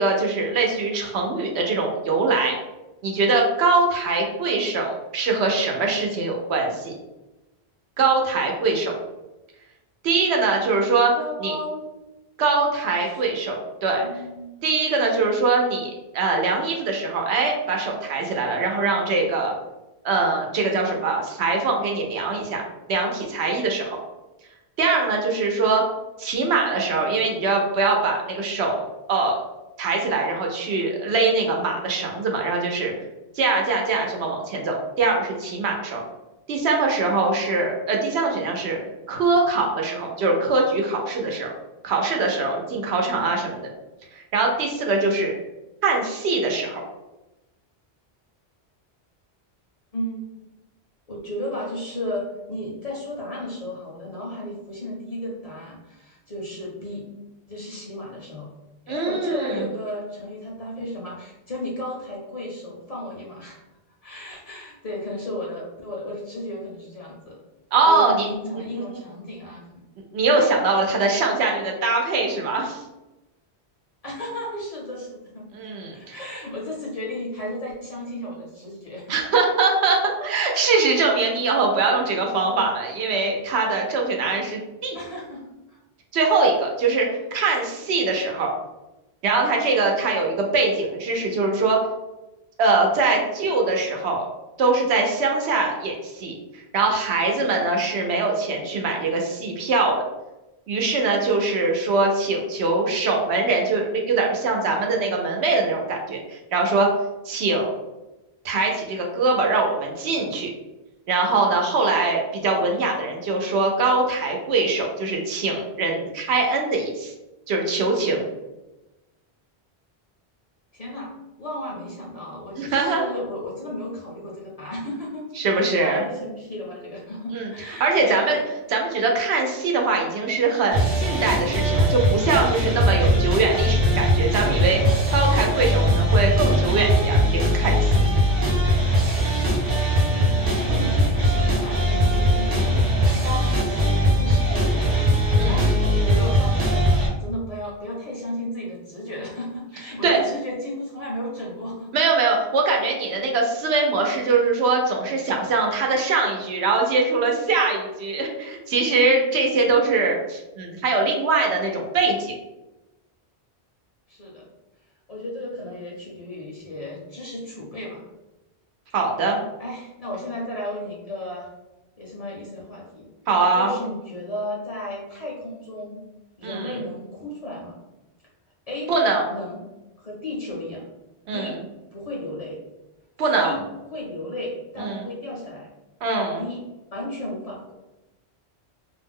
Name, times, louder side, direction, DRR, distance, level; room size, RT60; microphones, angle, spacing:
voice 1, 0.0-2.6 3.0-6.9 8.0-8.9 10.0-11.1 11.4-11.5 12.4-14.0 14.6-19.5 20.0-22.6 22.9-24.0 24.8-25.8 26.2-29.4 29.8-32.9 33.4-36.0 36.5-38.8 39.1-41.5 41.8-43.7 44.1-45.3 45.8-46.8 58.9-59.6 67.7-68.3 70.1-72.8 75.5-76.2 79.1-85.0 86.1-88.5 89.2-91.8 92.6-94.3 94.6-96.3 96.7-100.0 100.7-106.9 107.2-107.7 108.4-110.5 111.1-117.1 117.5-118.3 122.6-123.1 125.4-126.0 127.3-128.4 128.7-134.8 135.1-138.0 145.4-145.6 150.0-150.2 151.9-162.3 168.9-169.4 173.3-173.7 176.4-176.7 178.9-179.2 181.3-181.5 183.2-183.5 184.8-185.0 186.0-186.4, right 3 dB, 80° right, 1 dB, 0.9 m, -22 dB
voice 2, 11.2-11.8 13.0-13.2 14.0-14.6 49.9-50.4 51.1-57.1 57.5-58.5 58.9-63.6 64.0-67.4 67.8-69.8 74.0-75.5 75.9-79.1 84.9-85.8 120.7-125.3 125.8-128.4 140.0-151.9 164.1-164.4 165.1-168.0 169.6-171.5 172.0-173.1 173.5-176.1 176.4-177.8 178.7-178.9 179.3-179.6 180.0-180.8 181.3-181.6 181.9-182.6 183.4-185.7 186.4-186.6 186.9-187.7, left 1 dB, 45° left, -4 dB, 0.6 m, -34 dB
sound 1, 130.7-147.1, equal, 55° right, 1.0 m, -20 dB
2.5 x 2.0 x 3.4 m, 0.99 s
omnidirectional pair, 1.1 m